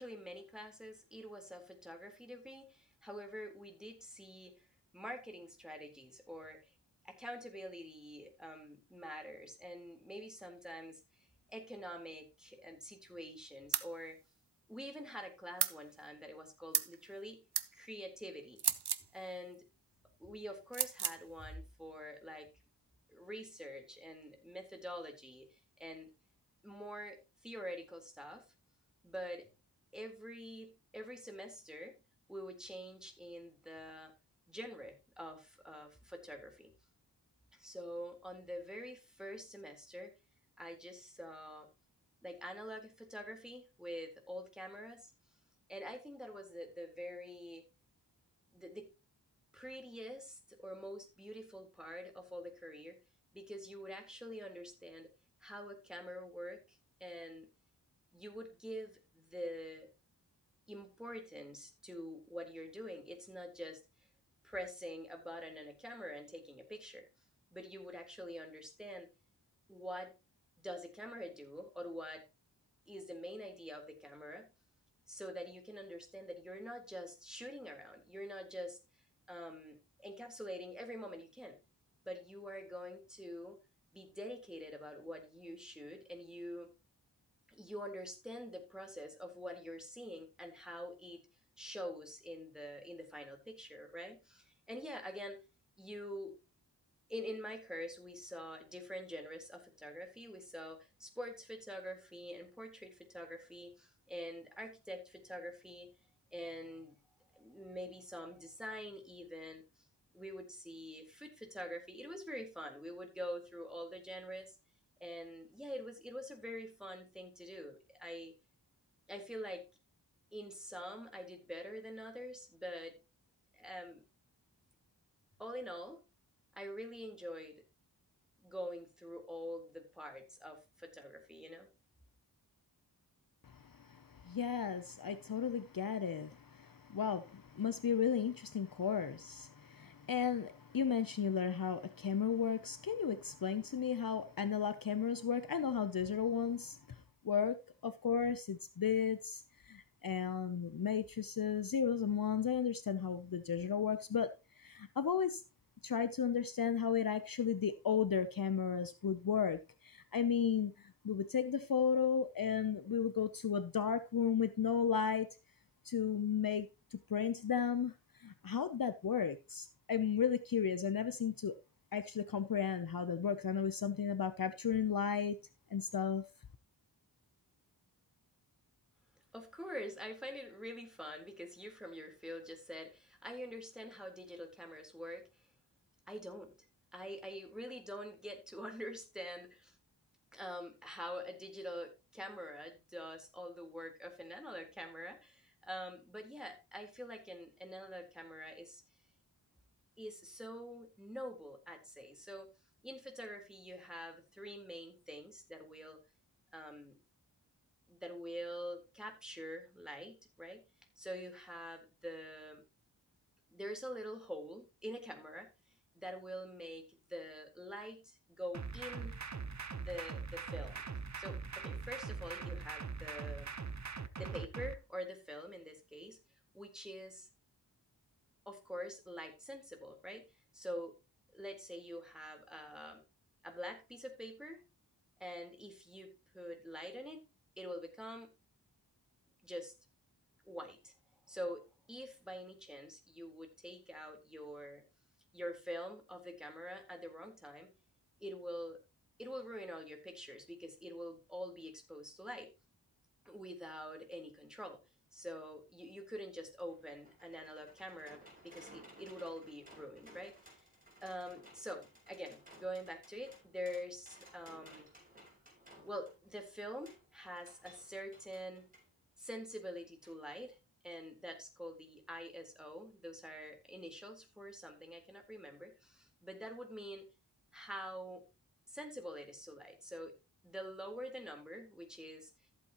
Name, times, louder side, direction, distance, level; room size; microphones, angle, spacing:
voice 1, 0.0-4.7 4.9-6.7 7.0-14.2 14.7-17.4 17.7-18.6 19.1-19.6 20.2-22.5 23.1-26.1 26.6-28.4 29.0-29.5 29.9-31.9 32.3-34.1 34.5-36.7 37.5-40.1 40.6-41.7 42.2-45.1 45.7-47.6 48.5-48.9 49.5-53.0 53.3-55.1 55.4-57.5 58.1-59.9 60.7-63.8 64.4-67.1 67.5-69.1 69.7-70.1 70.6-72.2 72.9-74.5 75.1-78.8 79.3-81.6 82.1-83.6 83.9-86.7 87.5-91.2 91.6-95.4 95.8-96.3 97.1-105.9 106.3-107.0 107.3-109.8 110.1-114.5 115.0-118.3 119.1-119.6 120.3-123.0 123.5-124.0 125.4-126.0 126.6-127.6 128.4-131.7 179.3-185.2 186.1-186.5 186.9-189.8 190.3-198.8 200.0-202.5 202.8-206.0 206.5-207.0 207.9-210.6 211.0-212.6 213.5-215.5 215.9-219.2 219.8-220.8 221.2-223.5 224.2-226.2 226.5-227.3 228.5-230.3 230.5-230.9 231.3-233.0 233.4-234.6 235.2-237.2 237.6-238.3 239.4-239.7 240.4-240.9 241.3-244.8 245.3-247.7 248.2-248.8 249.2-252.5 253.2-254.8 255.1-260.6 261.0-264.9 265.8-268.7 269.2-270.6 270.8-277.1 277.5-278.2 278.7-280.1 280.4-282.3, equal, ahead, 4.0 m, -46 dB
sound 1, 13.7-13.9 15.6-15.8 16.7-17.0 17.5-17.7 18.6-19.1 20.7-21.2, right 8 dB, 65° right, 0.8 m, -34 dB
voice 2, 133.4-147.6 147.8-155.4 155.8-165.3 165.8-167.9 168.2-171.5 171.9-175.4 175.7-176.3, left 7 dB, 55° left, 0.7 m, -34 dB
sound 2, 218.5-224.7, right 5 dB, 40° right, 0.9 m, -42 dB
sound 3, 256.4-268.9 270.0-270.2 270.5-270.6, equal, 20° right, 6.1 m, -60 dB
14.0 x 8.3 x 3.0 m
wide cardioid pair, 70°, 42 cm